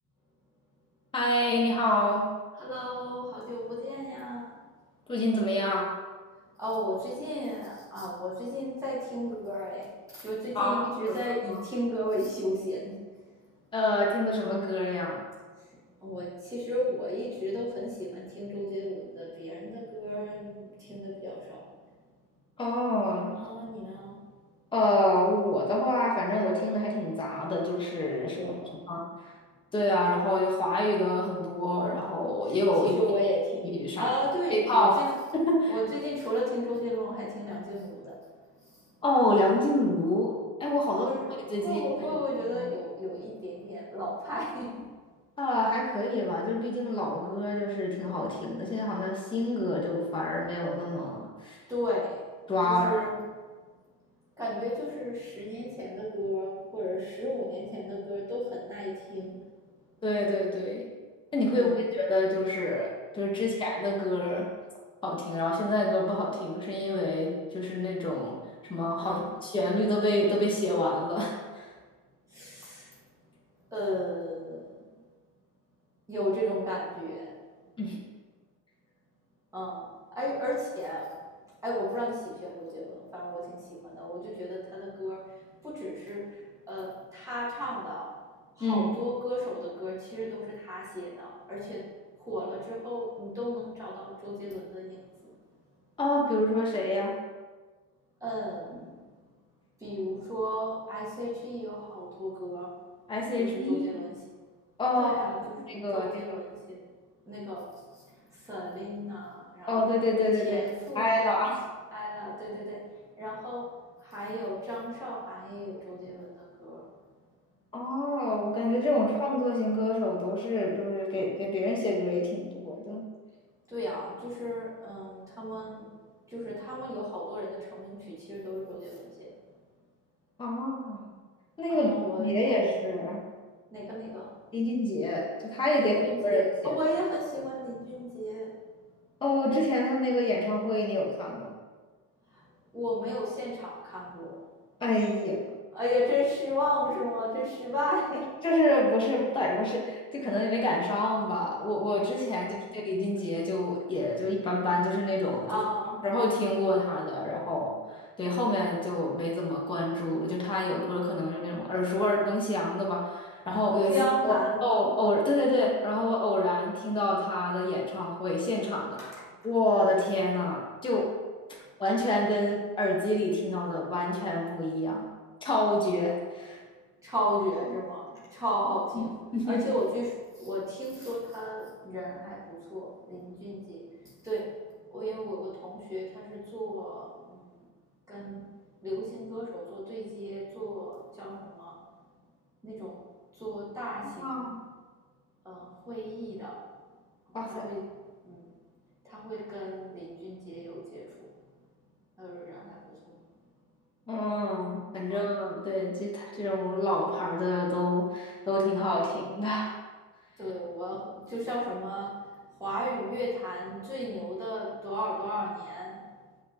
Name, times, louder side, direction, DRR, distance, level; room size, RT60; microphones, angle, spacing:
voice 1, 1.1-2.3 5.1-5.9 10.5-11.1 11.5-11.6 13.7-15.2 22.6-23.3 24.7-28.5 28.9-29.1 29.7-32.9 33.6-34.1 34.5-35.0 35.3-35.7 39.0-40.3 40.6-41.1 41.5-41.8 45.4-51.6 52.5-52.9 60.0-60.9 61.3-64.5 65.0-68.4 68.7-71.7 77.8-78.0 88.6-88.9 96.0-97.1 103.1-104.0 104.8-105.2 105.7-106.1 109.7-110.6 110.9-111.5 117.7-123.0 130.4-131.1 131.6-131.9 132.2-133.2 134.5-136.8 139.2-141.5 144.8-145.4 148.4-155.5 156.0-169.1 169.4-171.1 171.8-175.1 175.4-176.6 178.9-179.1 179.3-179.6 194.0-194.6 197.3-197.7 204.1-209.7, left 1 dB, 10° left, -3 dB, 1.2 m, -28 dB
voice 2, 2.6-4.6 6.6-12.9 16.0-21.6 23.3-24.2 28.4-28.7 32.5-32.6 32.8-35.1 35.7-38.2 40.9-44.8 51.7-52.2 52.6-53.2 54.4-59.4 61.5-61.8 63.4-63.5 69.0-69.3 72.3-72.9 73.7-74.7 76.1-77.3 79.5-81.1 81.6-85.3 85.6-88.1 88.6-91.8 92.2-95.3 98.2-99.0 99.8-102.7 103.4-104.2 105.0-106.8 107.2-108.0 108.3-109.9 110.4-111.4 111.9-112.8 113.2-113.7 114.0-116.8 118.9-119.1 123.7-125.9 126.3-129.3 131.7-132.7 133.7-134.3 135.8-138.5 142.3-142.4 142.7-144.4 145.7-148.2 152.4-152.7 155.5-156.0 163.9-164.6 169.0-169.2 177.0-179.1 179.4-183.8 184.2-184.5 184.9-187.6 188.1-188.4 188.8-191.8 192.6-193.0 193.4-194.5 195.4-196.6 197.3-197.8 198.2-198.4 199.0-201.3 202.2-203.2 205.0-205.3 210.4-212.1 212.6-216.0, equal, 10° right, -7 dB, 1.6 m, -34 dB
8.2 x 5.5 x 2.9 m, 1.4 s
cardioid pair, 165°, 40 cm